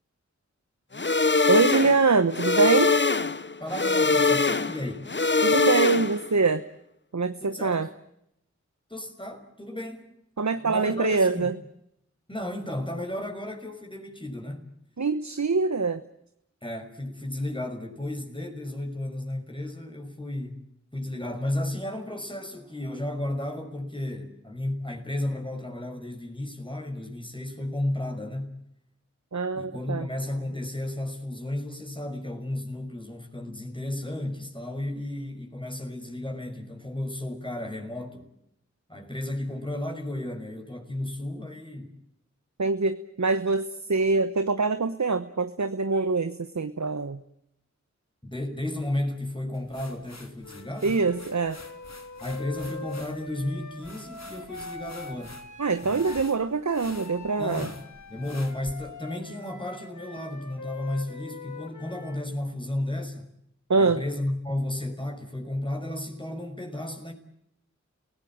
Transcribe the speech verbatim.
Oi, Juliano, tudo bem? Fala, Cláudia, e aí? Tudo bem, e você? Como é que você Tudo certo? tá? Tô, tá, tudo bem. Como é que tá lá na Mas olha empresa? assim, não, então, tá melhor agora que eu fui demitido, né? Mentira! É, fui, fui desligado. Depois de dezoito anos na empresa, eu fui, fui desligado. Mas assim, era um processo que eu já aguardava porque a minha, a empresa para a qual eu trabalhava desde o início, lá em dois mil e seis, foi comprada, né? E Ah, quando tá. começa a acontecer essas fusões, você sabe que alguns núcleos vão ficando desinteressantes, tal, e, e, e começa a haver desligamento. Então, como eu sou o cara remoto, a empresa que comprou é lá de Goiânia, eu estou aqui no sul, aí Entendi. Mas você foi comprada há quanto tempo? Quanto tempo demorou isso, assim, pra... de- desde o momento que foi comprado até que eu fui desligado, Isso, é. a empresa foi comprada em dois mil e quinze e quinze e eu fui desligado agora. Ah, então ainda demorou pra caramba, deu pra... Não, demorou, mas t- também tinha uma parte do meu lado que não estava mais feliz, porque quando, quando acontece uma fusão dessa, a Ah, empresa na qual você está, que foi comprada, ela se torna um pedaço da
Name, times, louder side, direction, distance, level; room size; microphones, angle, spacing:
sound 1, 0.9-6.3, left 4 dB, 40° left, 0.9 m, -23 dB
voice 1, 1.5-2.9 5.4-6.6 7.1-7.9 10.4-11.5 15.0-16.0 29.3-30.1 42.6-47.2 50.8-51.6 55.6-57.7 63.7-64.0, right 4 dB, 70° right, 1.1 m, -24 dB
voice 2, 3.6-5.1 7.4-7.9 8.9-10.1 10.6-11.5 12.3-14.7 16.6-20.6 20.9-28.6 29.5-38.3 38.9-41.9 48.2-51.0 52.2-55.4 55.8-56.1 57.4-57.8 58.1-63.3 63.7-67.1, left 1 dB, 15° left, 5.9 m, -33 dB
sound 2, 49.5-58.7, left 2 dB, 65° left, 3.4 m, -49 dB
Wind instrument woodwind instrument, 50.4-56.3 56.7-62.3, left 4 dB, 85° left, 2.7 m, -43 dB
29.0 x 17.5 x 8.9 m
wide cardioid pair, 40°, 29 cm